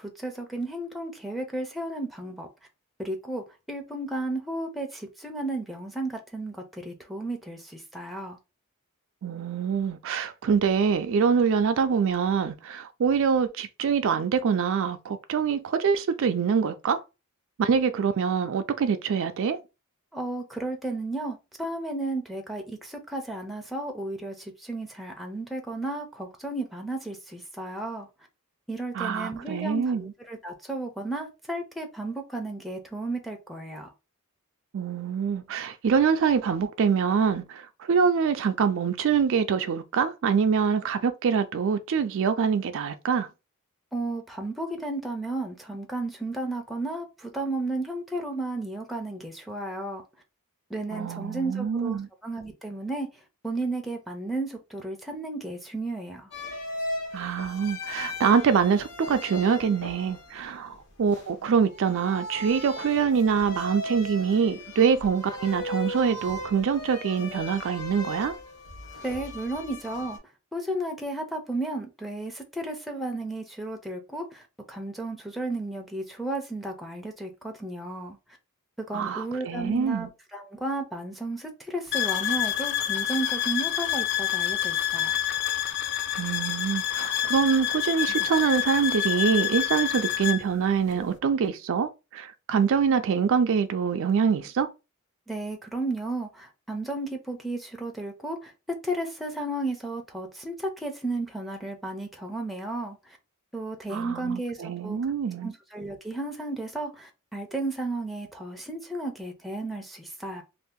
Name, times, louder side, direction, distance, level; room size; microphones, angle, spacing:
voice 1, 0.0-2.5 3.0-8.4 20.1-28.1 28.7-33.9 43.9-50.0 50.7-56.3 69.0-70.2 70.5-78.2 78.8-85.2 95.3-103.2 103.5-105.0 105.4-110.4, right 2 dB, ahead, 0.5 m, -33 dB
voice 2, 9.2-17.0 17.6-19.6 28.9-30.1 34.7-43.3 50.9-52.1 57.1-68.3 78.9-80.1 86.2-94.7 103.9-105.5, right 6 dB, 60° right, 0.4 m, -25 dB
sound 1, 56.3-70.2, left 1 dB, 75° left, 0.8 m, -38 dB
sound 2, 81.9-90.4, left 12 dB, 50° left, 0.3 m, -27 dB
2.7 x 2.4 x 3.5 m
head